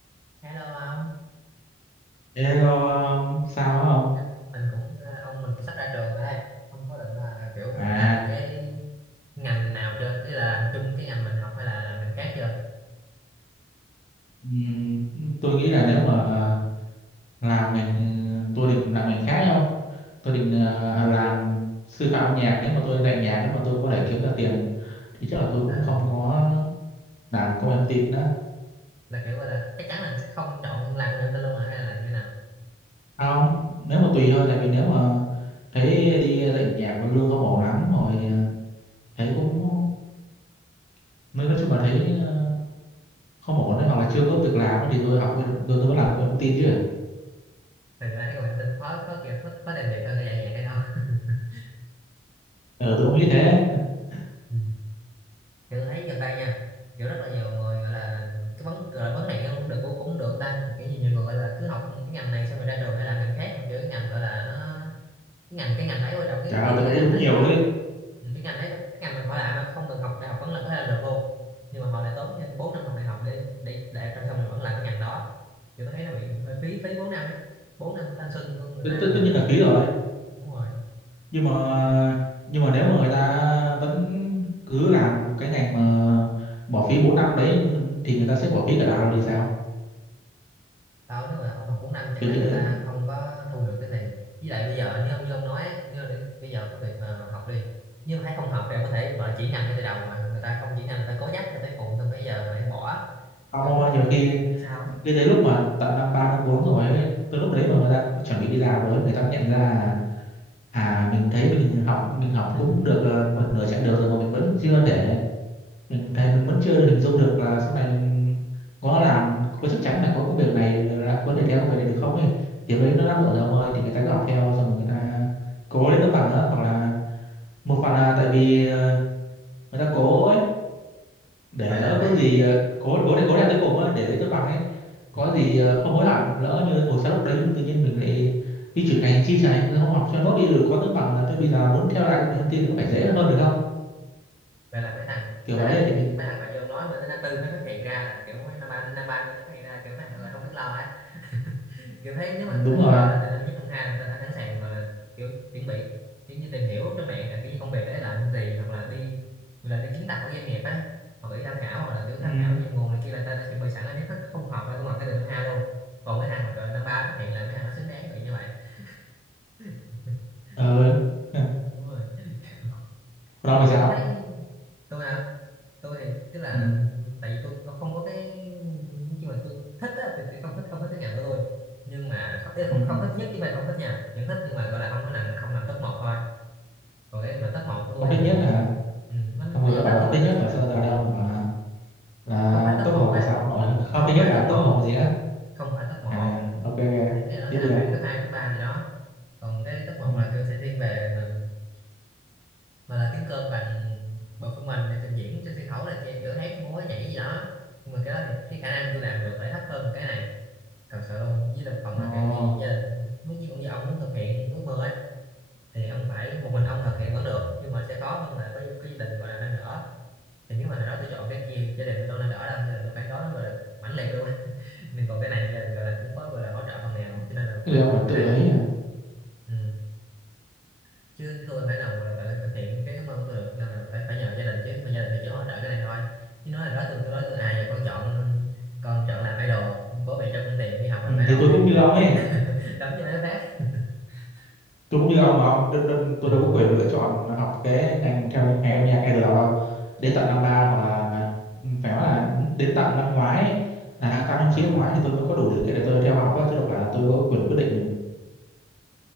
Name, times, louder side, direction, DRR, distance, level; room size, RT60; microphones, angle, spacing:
voice 1, 0.4-1.1 4.2-4.3 4.5-6.4 6.7-8.8 9.4-12.6 25.7-26.1 29.1-32.3 48.0-51.7 54.5-54.8 55.7-56.6 57.0-64.9 65.5-67.7 68.2-71.3 71.7-75.2 75.8-77.4 77.8-79.5 80.4-80.8 91.1-94.2 94.4-97.6 98.1-103.0 103.6-104.9 112.5-112.8 131.7-132.8 144.7-154.9 155.2-155.9 156.3-159.2 159.6-160.8 161.2-165.7 166.0-169.1 169.6-169.7 170.0-170.2 170.5-170.6 171.7-172.8 173.5-174.4 174.9-175.2 175.8-181.4 181.9-186.2 187.1-188.7 189.1-190.8 192.5-193.3 194.0-194.8 195.6-196.3 197.1-198.8 199.4-201.5 202.9-207.5 207.9-210.3 210.9-214.9 215.7-219.8 220.5-223.6 223.8-228.3 229.5-229.8 231.2-236.1 236.4-244.5 246.3-246.6 254.5-254.9, right 1 dB, 15° right, -3 dB, 0.3 m, -30 dB
voice 2, 2.3-4.1 7.8-8.2 14.4-16.5 17.4-19.7 20.2-21.6 21.9-26.7 27.3-28.3 33.2-35.2 35.7-38.5 39.2-39.9 41.3-42.6 43.4-46.8 52.8-53.6 54.1-54.2 66.5-67.6 78.8-79.9 81.3-82.2 82.5-89.5 92.2-92.7 103.5-104.6 105.0-110.0 110.7-115.2 115.9-118.4 118.8-122.3 122.7-125.3 125.7-126.9 127.6-129.0 129.7-130.4 131.5-134.6 135.1-138.3 138.8-143.6 145.5-146.1 150.1-150.3 152.5-153.1 162.2-162.6 170.6-171.0 171.3-171.5 173.4-173.9 176.5-176.7 182.7-183.0 188.0-188.7 189.5-191.5 192.3-195.1 196.1-196.4 196.8-197.1 197.5-197.9 200.0-200.2 211.9-212.6 227.7-228.6 241.0-242.2 244.9-249.7 250.0-251.3 251.6-253.5 254.0-257.9, equal, 40° left, -2 dB, 0.6 m, -21 dB
2.8 x 2.1 x 3.0 m, 1.1 s
head